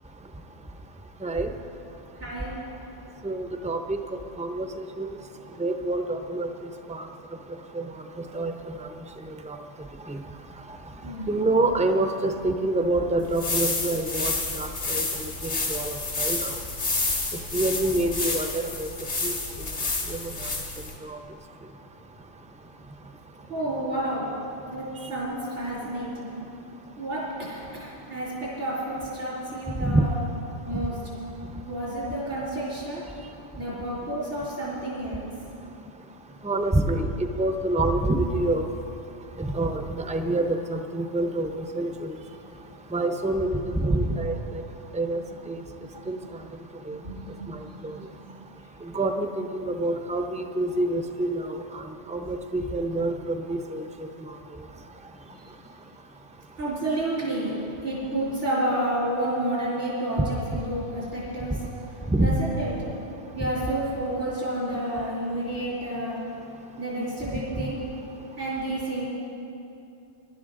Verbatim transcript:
Hi. So the topic of conversation is Great Wall documentary sparks reflection on historical ambition and longevity. You know, I was just thinking about that documentary I watched last night on the Great Wall of China. It really made me wonder about the huge change of human ambition throughout history. Oh wow, that sounds fascinating. What aspect of it strikes you the most? Was it the construction, the purpose, or something else? Honestly, it was the longevity of it all, the idea that something built over centuries by so many different types like dynasties is still standing today is mind blowing. It got me thinking about how we perceive history now and how much we can learn from these ancient marvels. Absolutely. It puts our own modern day projects into perspectives, doesn't it? We are so focused on the immediate, uh, the next big thing, and they seem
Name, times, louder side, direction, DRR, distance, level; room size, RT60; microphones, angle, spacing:
voice 1, 2.2-2.5 11.0-11.3 23.5-24.3 24.7-26.3 27.0-30.1 30.6-30.9 31.6-33.0 33.6-35.2 45.8-45.9 46.9-48.4 56.6-57.5 57.8-61.5 62.2-62.7 63.3-66.2 66.8-67.8 68.4-69.1, right 1 dB, 85° right, -8 dB, 4.4 m, -30 dB
voice 2, 3.2-4.0 4.4-5.1 5.6-6.5 6.9-7.0 7.7-7.9 8.3-8.8 9.5-9.6 11.3-14.3 14.6-15.0 15.4-16.5 17.5-18.9 19.2-19.3 20.1-20.2 21.1-21.2 29.8-30.0 36.4-37.1 37.4-38.6 39.5-42.2 42.9-44.4 44.9-45.2 45.5-45.6 46.1-46.2 46.9-47.0 48.9-51.8 52.1-53.8 62.1-62.3, right 2 dB, 10° right, 5 dB, 0.6 m, -26 dB
sound 1, 13.2-21.0, left 3 dB, 70° left, 2.1 m, -29 dB
23.5 x 11.5 x 3.8 m, 2.7 s
omnidirectional pair, 1.2 m